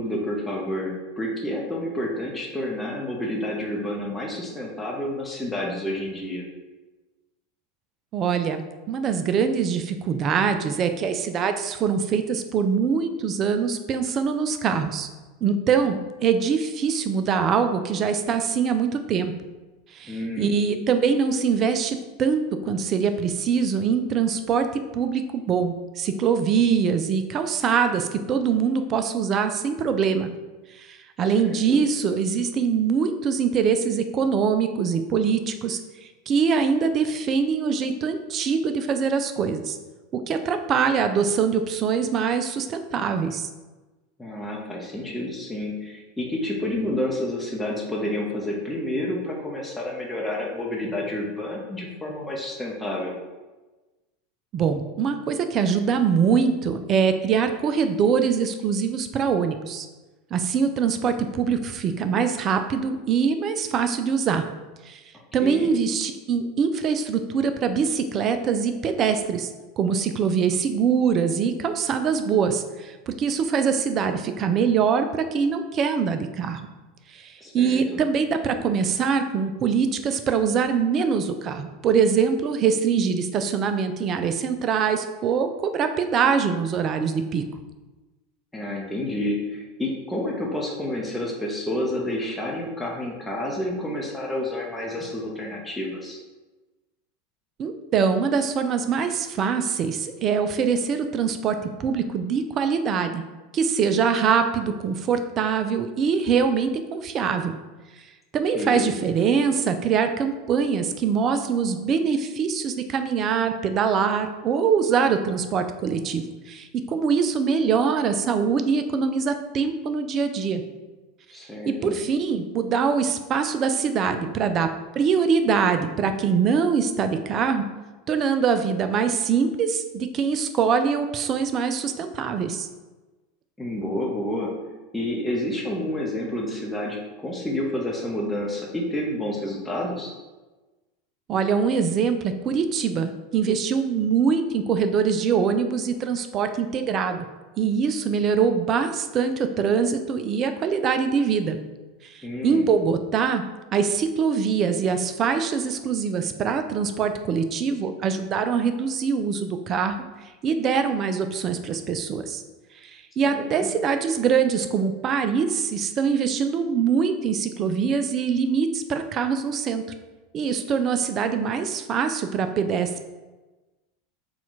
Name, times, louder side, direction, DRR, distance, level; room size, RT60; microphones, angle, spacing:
voice 1, 0.0-6.4 20.1-20.5 31.4-31.8 44.2-53.1 65.4-65.7 77.4-78.0 88.5-96.2 108.5-108.8 121.3-121.9 133.6-134.5 134.9-140.1 152.2-152.7 163.2-163.7, left 1 dB, 10° left, -3 dB, 0.8 m, -29 dB
voice 2, 8.1-15.1 15.4-19.3 19.9-24.7 24.9-30.3 30.7-35.8 36.3-39.8 40.1-43.5 54.5-59.9 60.3-64.4 64.9-65.0 65.3-69.5 69.8-76.6 77.1-87.4 97.6-103.2 103.5-107.5 108.3-120.6 121.8-124.7 125.0-127.7 128.1-132.7 141.3-147.3 147.6-151.6 152.0-153.4 153.7-160.0 160.4-162.4 162.8-169.8 170.3-173.0, right 6 dB, 35° right, 8 dB, 0.4 m, -23 dB
4.2 x 2.4 x 4.0 m, 1.2 s
figure-of-eight pair, 80°, 0 cm